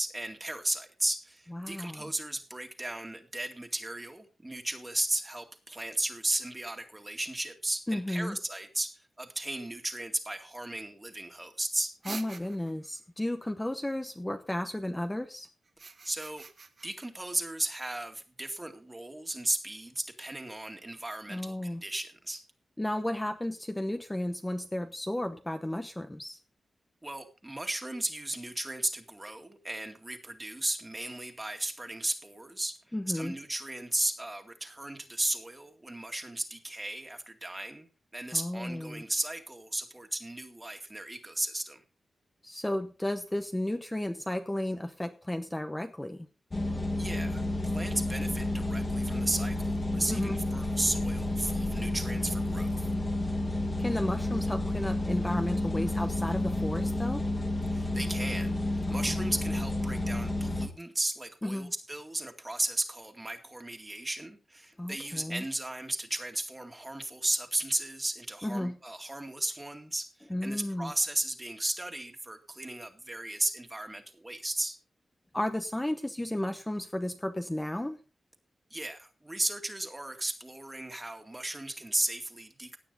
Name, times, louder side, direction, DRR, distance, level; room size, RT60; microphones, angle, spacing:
voice 1, 0.0-11.9 16.0-16.4 16.8-22.4 27.0-32.8 33.1-37.9 38.1-41.8 47.0-52.8 57.7-74.8 78.7-82.8, right 1 dB, 15° right, 6 dB, 2.1 m, -35 dB
voice 2, 1.5-2.1 7.9-8.4 12.0-15.5 21.3-21.8 22.8-26.4 32.9-33.3 38.3-39.0 42.4-46.3 50.1-50.4 53.5-57.3 58.9-59.1 61.4-61.7 64.8-65.4 68.4-68.8 70.3-70.9 75.3-78.0, left 1 dB, 10° left, 7 dB, 0.9 m, -33 dB
sound 1, 12.0-12.9 15.7-17.1, right 4 dB, 50° right, 1.3 m, -45 dB
sound 2, 46.5-60.7, left 1 dB, 30° left, 2.2 m, -30 dB
16.5 x 9.6 x 4.0 m, 0.34 s
wide cardioid pair, 100°, 0 cm